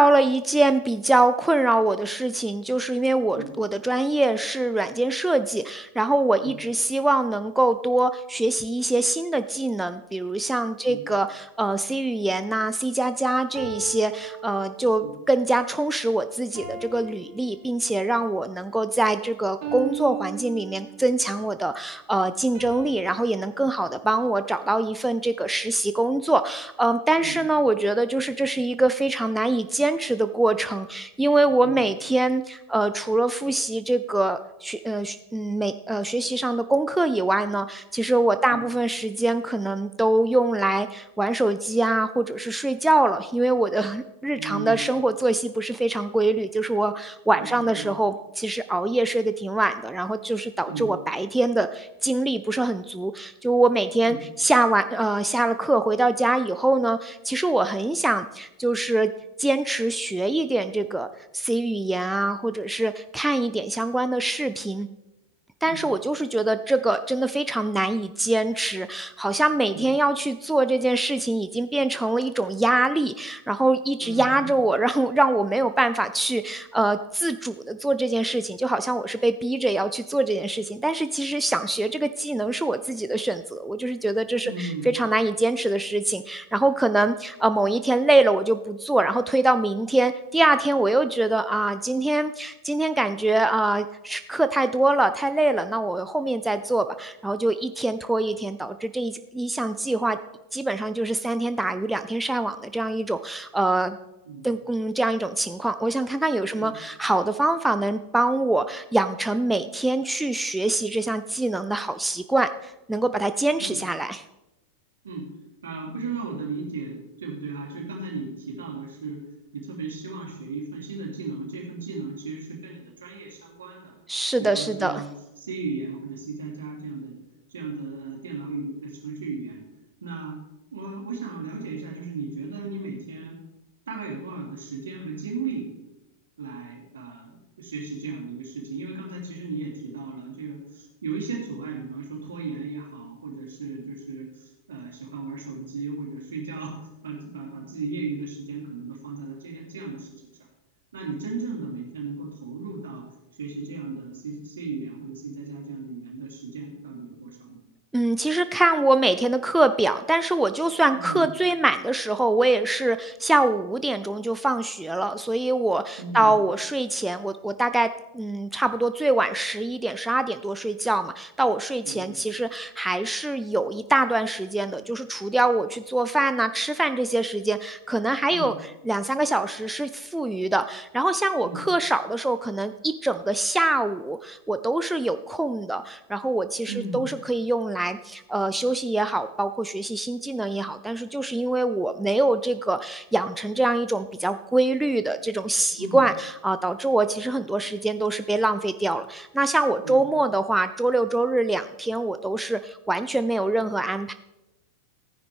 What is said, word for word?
到了一件比较困扰我的事情，就是因为我我的专业是软件设计，然后我一直希望能够多学习一些新的技能，比如像这个呃 C 语言呐、C 加加这一些，呃，就更加充实我自己的这个履历，并且让我能够在这个工作环境里面增强我的呃竞争力，然后也能更好的帮我找到一份这个实习工作。嗯、呃，但是呢，我觉得就是这是一个非常难以坚持的过程，因为我每天呃除了复习这个学呃嗯每呃学习上的功课以外呢，其实我大部分时间可能都用来玩手机啊，或者是睡觉了，因为我的日常的生活作息不是非常规律，就是我晚上的时候其实熬夜睡得挺晚的，然后就是导致我白天的精力不是很足。就我每天下完呃下了课回到家以后呢，其实我很想就是坚持学一点这个 C 语言啊，或者是看一点相关的视频。但是我就是觉得这个真的非常难以坚持，好像每天要去做这件事情已经变成了一种压力，然后一直压着我，让我让我没有办法去呃自主的做这件事情，就好像我是被逼着要去做这件事情。但是其实想学这个技能是我自己的选择，我就是觉得这是非常难以坚持的事情。然后可能呃某一天累了我就不做，然后推到明天，第二天我又觉得啊今天今天感觉啊、呃、课太多了，太累了。了，那我后面再做吧，然后就一天拖一天，导致这一一项计划基本上就是三天打鱼两天晒网的这样一种呃的嗯这样一种情况。我想看看有什么好的方法能帮我养成每天去学习这项技能的好习惯，能够把它坚持下来。嗯，呃，不知道我的理解对不对哈？就刚才你提到的是，你特别希望学一份新的技能，这份技能其实是跟你的专业相关的，是的，比如说是 是的。C 语言或者 C 加加这样的这样的呃电脑语呃程序语言。那我我想了解一下，就是你觉得你每天大概有多少的时间和精力来呃学习这样的一个事情？因为刚才其实你也提到了这个有一些阻碍，比方说拖延也好，或者是就是呃喜欢玩手机或者睡觉，把把把自己业余的时间可能都放在了这样这样的事情上。那你真正的每天能够投入到学习这样的 C C 语言或者 C 加加这样的语言的时间到底有多少呢？嗯，其实看我每天的课表，但是我就算课嗯最满的时候，我也是下午五点钟就放学了，所以我到嗯我睡前，我我大概嗯差不多最晚十一点、十二点多睡觉嘛，到我睡前嗯其实还是有一大段时间的，就是除掉我去做饭呐、吃饭这些时间，可能还有嗯两三个小时是富余的。然后像我课嗯少的时候，可能一整个下午我都是有空的。然后我其实都是嗯可以用来呃休息也好，包括学习新技能也好，但是就是因为我没有这个养成这样一种比较规律的这种习惯嗯啊、导致我其实很多时间都是被浪费掉了。那像我周嗯末的话，周六周日两天我都是完全没有任何安排。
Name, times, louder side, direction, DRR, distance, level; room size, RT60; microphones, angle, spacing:
voice 1, 0.0-59.1 59.4-61.1 61.3-64.9 65.6-100.2 100.5-104.0 104.4-114.2 124.1-125.0 157.9-178.5 178.8-204.1, right 2 dB, 5° right, 10 dB, 0.4 m, -24 dB
sound 1, 12.1-12.4 13.5-15.2 16.5-18.2 19.6-21.2 22.5-25.0, right 9 dB, 40° right, 3.5 m, -38 dB
voice 2, 44.3-44.9 47.4-47.9 50.7-50.9 54.0-54.2 65.6-65.8 69.7-69.9 74.0-74.5 84.4-84.9 104.2-104.6 106.6-106.7 113.6-113.8 115.0-115.3 115.6-119.2 119.5-123.9 124.4-125.1 125.4-127.2 127.5-129.6 130.0-130.4 130.7-133.4 133.9-135.7 136.4-150.1 150.9-153.0 153.4-157.6 160.9-161.3 166.0-166.4 171.8-172.1 178.3-178.5 181.4-181.6 186.7-187.1 195.8-196.0 199.8-200.2, right 4 dB, 65° right, -1 dB, 3.1 m, -35 dB
15.0 x 9.9 x 3.5 m, 0.98 s
figure-of-eight pair, 90°, 0 cm